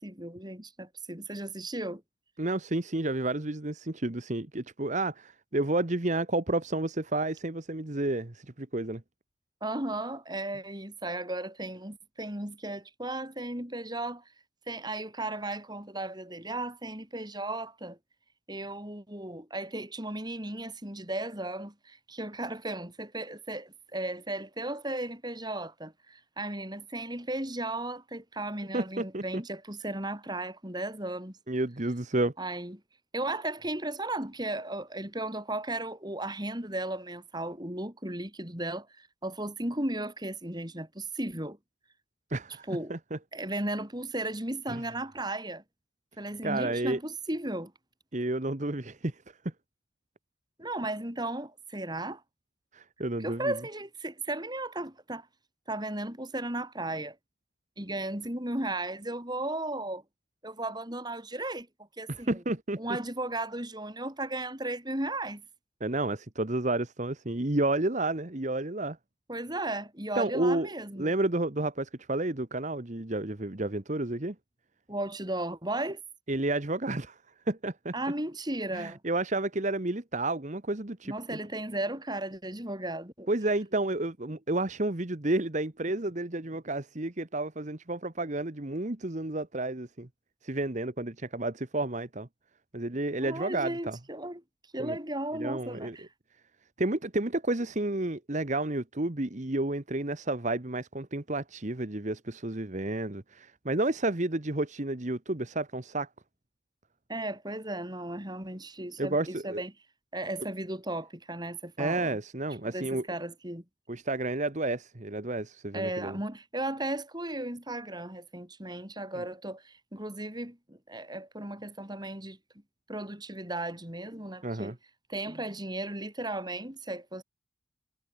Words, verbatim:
possível, gente, não é possível. Você já assistiu? Não, sim, sim, já vi vários vídeos nesse sentido, assim, que tipo, ah, eu vou adivinhar qual profissão você faz sem você me dizer, esse tipo de coisa, né? Aham, é isso. Aí agora tem uns, tem uns que é tipo, ah, C N P J. C- Aí o cara vai e conta da vida dele. Ah, C N P J. Eu. Aí te- tinha uma menininha assim de dez anos que o cara pergunta: C P C- é, C L T ou C N P J? Aí a menina, C N P J e tal. A menina vem- vende a pulseira na praia com dez anos. Meu Deus do céu. Aí eu até fiquei impressionada, porque ó, ele perguntou qual que era o, o- a renda dela mensal, o lucro líquido dela. Ela falou cinco mil. Eu fiquei assim, gente, não é possível. Tipo, é vendendo pulseira de miçanga na praia. Falei assim, Cara, gente, não é aí possível. eu não duvido. Não, mas então, será? Eu não Porque eu falei duvido. assim, gente, se, se a menina tá, tá, tá vendendo pulseira na praia e ganhando cinco mil reais, eu vou, eu vou abandonar o direito, porque assim, um advogado júnior tá ganhando três mil reais. É, não, assim, todas as áreas estão assim. E olhe lá, né? E olhe lá. Pois é, e Então, olhe lá o... mesmo. lembra do, do rapaz que eu te falei, do canal de, de, de de aventuras aqui? O Outdoor Boys? Ele é advogado. Ah, mentira. Eu achava que ele era militar, alguma coisa do tipo. Nossa, ele Porque... tem zero cara de advogado. Pois é, então, eu, eu, eu achei um vídeo dele, da empresa dele de advocacia, que ele tava fazendo tipo uma propaganda de muitos anos atrás, assim, se vendendo quando ele tinha acabado de se formar e tal. Mas ele, ele é Ai, advogado e gente, tal. que, le- que Ele, legal, ele é nossa, um. né? ele- Tem muita, tem muita coisa assim legal no YouTube e eu entrei nessa vibe mais contemplativa de ver as pessoas vivendo. Mas não essa vida de rotina de YouTuber, sabe? Que é um saco. É, pois é, não, é realmente isso, Eu é, gosto. isso é bem, é- essa vida utópica, né, você É, fala, se não, tipo, assim, desses o, caras que, o Instagram ele adoece, ele adoece, você vê é, naquele. mu- eu até excluí o Instagram recentemente, agora eu tô, inclusive, é, é por uma questão também de produtividade mesmo, né, porque Aham. tempo é dinheiro, literalmente, se é que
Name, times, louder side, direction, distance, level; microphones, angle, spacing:
voice 1, 0.0-2.0 9.6-14.2 14.7-18.0 18.5-31.4 32.4-32.8 33.1-41.6 42.7-42.9 43.3-45.6 46.2-47.7 50.6-52.2 53.2-55.3 55.7-57.2 57.8-60.0 60.4-61.7 62.0-62.4 62.8-65.4 69.3-71.1 74.9-76.0 77.9-79.0 81.1-83.3 93.2-94.4 94.7-96.1 107.1-109.7 110.1-112.2 112.7-113.6 115.7-122.4 122.9-124.8 125.1-127.2, right 1 dB, 20° right, 5.2 m, -35 dB
voice 2, 2.4-9.0 28.7-29.4 31.5-32.3 42.3-43.2 44.7-44.8 46.4-47.0 48.1-49.2 52.7-53.5 62.1-62.8 65.8-69.0 70.1-70.7 71.0-74.3 76.3-77.2 77.5-77.9 78.7-81.4 83.3-90.1 90.4-92.3 92.7-94.0 94.8-95.0 95.3-96.0 96.8-106.1 109.0-109.6 111.8-113.0 113.9-116.2 119.1-119.2 124.4-124.7, right 2 dB, 35° right, 1.3 m, -31 dB
head